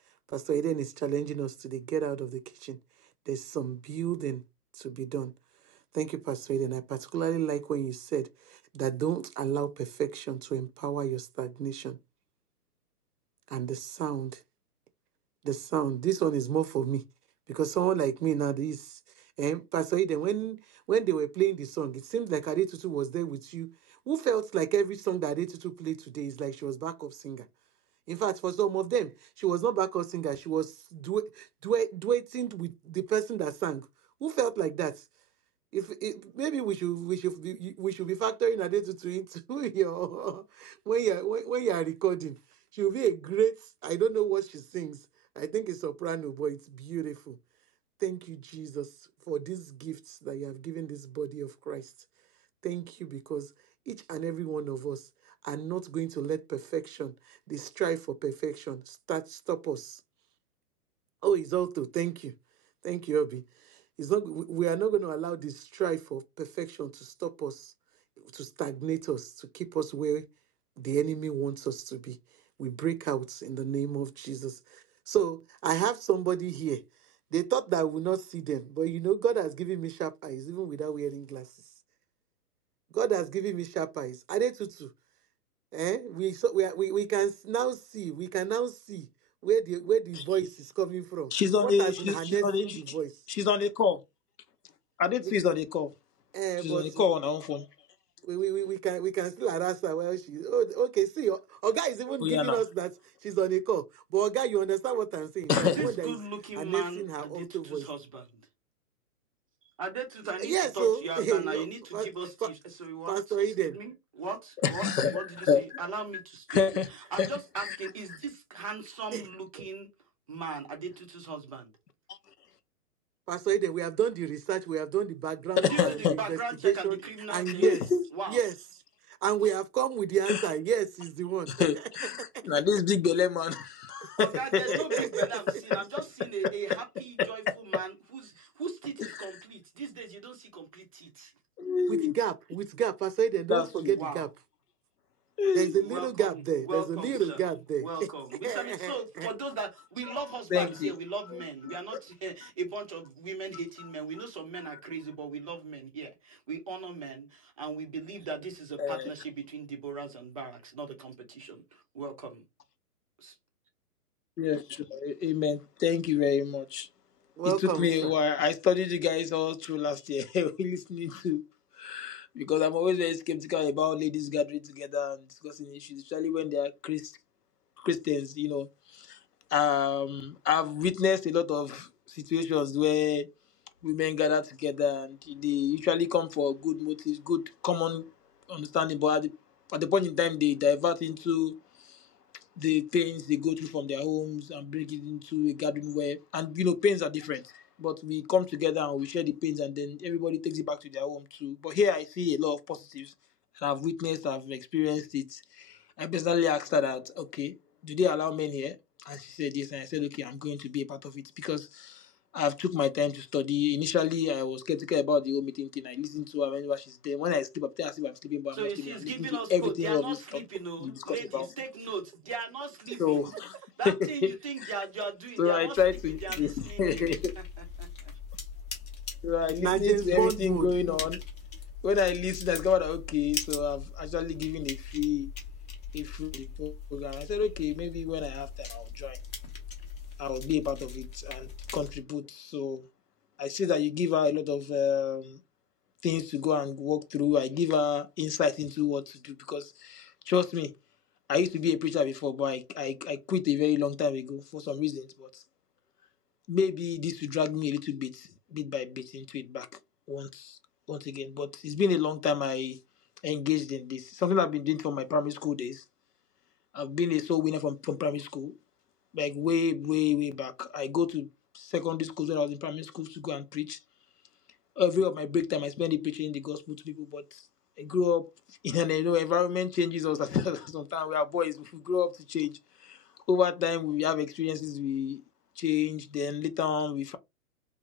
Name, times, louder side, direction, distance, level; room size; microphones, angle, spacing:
voice 1, 0.3-2.8 3.3-4.4 4.8-5.3 5.9-12.0 13.5-14.4 15.4-17.0 17.5-19.0 19.4-20.6 20.9-23.7 24.1-27.5 28.1-33.9 34.2-35.0 35.7-42.4 42.7-43.6 43.8-45.0 45.4-47.4 48.0-48.9 49.3-51.9 52.6-53.5 53.9-55.0 55.4-60.0 61.2-62.3 62.8-63.4 64.0-67.7 68.3-70.3 70.8-72.2 72.6-76.8 77.3-81.5 82.9-84.9 85.7-89.1 89.4-91.3 91.6-93.1 96.3-97.1 98.2-102.9 103.2-106.2 106.6-107.9 110.4-111.6 111.9-112.1 112.4-112.5 113.1-113.8 119.1-119.2 123.3-126.4 126.6-127.0 127.3-127.8 128.3-128.5 129.2-131.5 134.9-135.3 141.9-144.3 145.5-147.9 148.4-149.3 167.4-168.1 229.6-230.7, right 9 dB, 75° right, 0.6 m, -30 dB
voice 2, 91.3-92.8 93.3-94.0 95.0-95.9 96.6-97.7 102.2-102.6 105.5-105.9 114.6-115.8 116.5-116.9 117.2-117.3 117.6-117.8 122.1-122.2 125.6-126.1 127.6-128.0 130.3-130.5 131.5-134.3 134.5-135.0 135.7-135.8 137.2-137.3 139.0-139.3 141.6-142.1 143.5-143.9 145.4-145.7 150.5-150.9 151.3-151.8 154.6-154.8 158.8-159.1 164.4-166.9 167.4-171.4 171.8-177.1 177.8-179.2 179.5-183.3 183.8-188.0 188.5-189.3 189.7-191.5 191.9-192.0 192.6-203.1 203.6-207.6 207.8-208.8 209.1-212.1 212.3-220.2 220.8-221.5 223.0-223.5 223.8-224.3 224.6-224.7 225.4-227.3 229.2-231.2 231.8-235.3 235.9-239.2 240.2-242.8 243.4-245.4 246.0-250.7 251.3-255.4 256.5-259.7 260.1-260.6 260.9-262.8 263.2-265.8 266.7-268.5 269.1-271.3 271.5-273.8 274.8-277.4 277.8-278.3 278.6-282.5 282.8-283.0 283.3-285.2 285.6-287.2, left 7 dB, 80° left, 0.7 m, -29 dB
voice 3, 105.5-108.3 109.8-113.3 113.6-116.6 116.9-119.9 120.3-121.7 125.6-127.6 128.1-128.4 134.2-141.3 143.9-144.3 145.8-147.4 147.8-162.4 163.2-163.3 218.5-223.3 223.8-227.4 227.8-228.1, right 5 dB, 25° right, 0.5 m, -38 dB
sound 1, 225.8-242.0, left 5 dB, 25° left, 0.7 m, -40 dB
2.7 x 2.4 x 2.9 m
hypercardioid pair, 140°, 46 cm